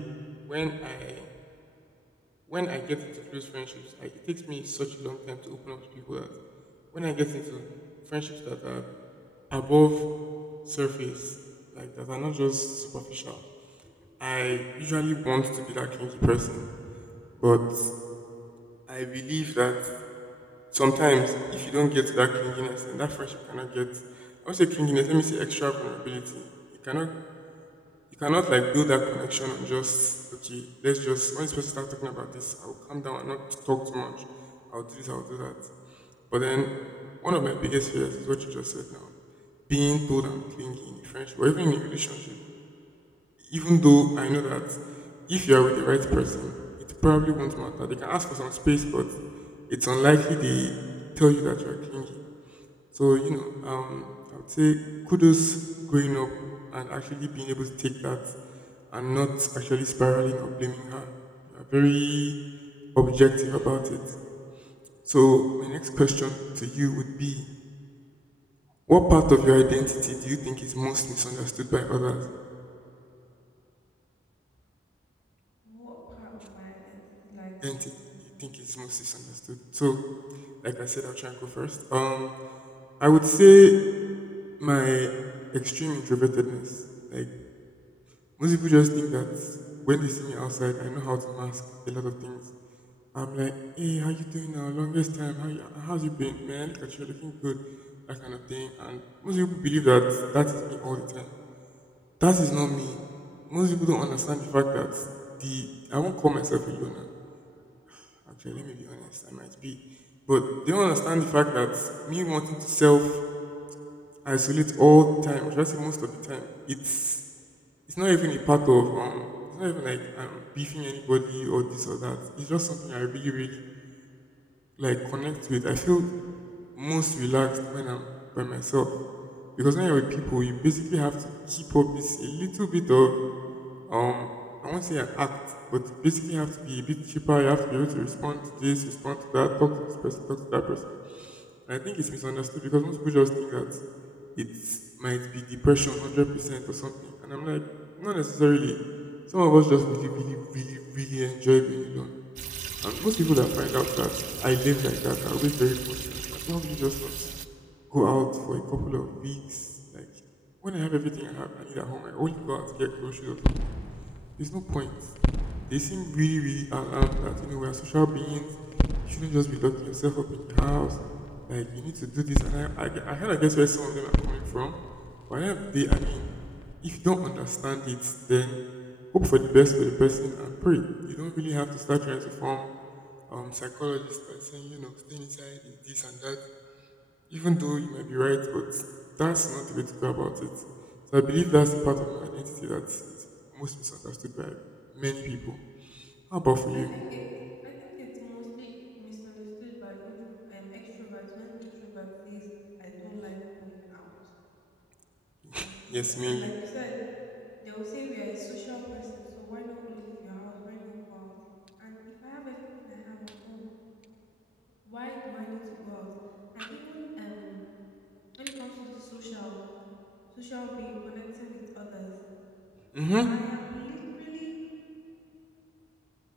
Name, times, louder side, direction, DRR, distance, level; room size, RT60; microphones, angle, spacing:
voice 1, 0.5-1.3 2.5-3.0 3.3-3.7 4.0-5.8 6.1-6.3 6.9-7.6 8.1-8.8 9.5-10.0 10.7-11.3 11.7-13.4 14.2-16.7 17.4-17.9 18.9-19.7 20.7-23.9 24.5-26.4 26.9-27.1 28.2-30.1 30.4-33.4 33.7-34.1 34.7-35.5 36.3-36.7 37.2-39.0 39.7-42.3 43.5-44.6 45.3-46.6 47.0-49.0 49.8-50.7 51.2-52.2 53.0-54.0 54.3-54.8 55.1-55.6 55.9-56.3 56.7-58.2 58.9-61.1 61.5-62.3 63.0-64.0 65.1-67.4 68.9-72.2 77.6-77.8 78.4-79.4 79.7-80.0 80.6-82.3 83.0-83.8 84.6-85.1 85.5-86.8 87.1-87.3 88.4-89.5 89.9-91.6 91.9-92.4 93.1-93.5 93.8-97.5 98.1-101.3 102.2-103.0 103.5-105.0 105.4-107.0 108.4-109.7 110.3-113.2 114.3-116.0 116.3-117.2 118.0-119.2 119.5-123.6 124.8-126.1 126.8-128.0 128.4-128.9 129.6-131.2 131.5-133.1 133.9-134.3 134.6-135.3 135.7-139.7 140.0-140.8 141.2-141.4 141.7-143.6 144.4-146.9 147.2-147.6 148.0-148.8 149.3-152.1 152.8-154.1 154.4-155.7 156.1-157.3 157.9-159.7 159.9-160.0 160.6-163.5 164.4-164.9 165.7-168.5 169.0-171.0 171.5-174.7 175.3-176.2 176.8-178.6 179.1-180.8 181.1-182.7 183.3-185.6 185.9-186.4 187.3-188.8 189.2-190.3 191.1-193.0 193.5-194.6 194.9-195.6 195.9-196.0 196.3-196.9 205.5-206.4 222.9-223.3, equal, 5° right, 4 dB, 0.8 m, -26 dB
voice 2, 75.6-77.5 77.8-78.5 82.8-83.0 196.7-197.3 197.6-202.5 202.8-204.1 205.6-207.0 207.6-211.3 211.8-213.6 214.8-216.1 216.5-217.7 218.3-219.6 220.3-222.2 223.2-224.5, equal, 85° left, -2 dB, 6.2 m, -42 dB
sound 1, 152.4-157.5, right 8 dB, 45° right, 0.6 m, -36 dB
sound 2, 162.2-176.7, equal, 30° left, 0.9 m, -31 dB
22.5 x 16.0 x 8.7 m, 3.0 s
head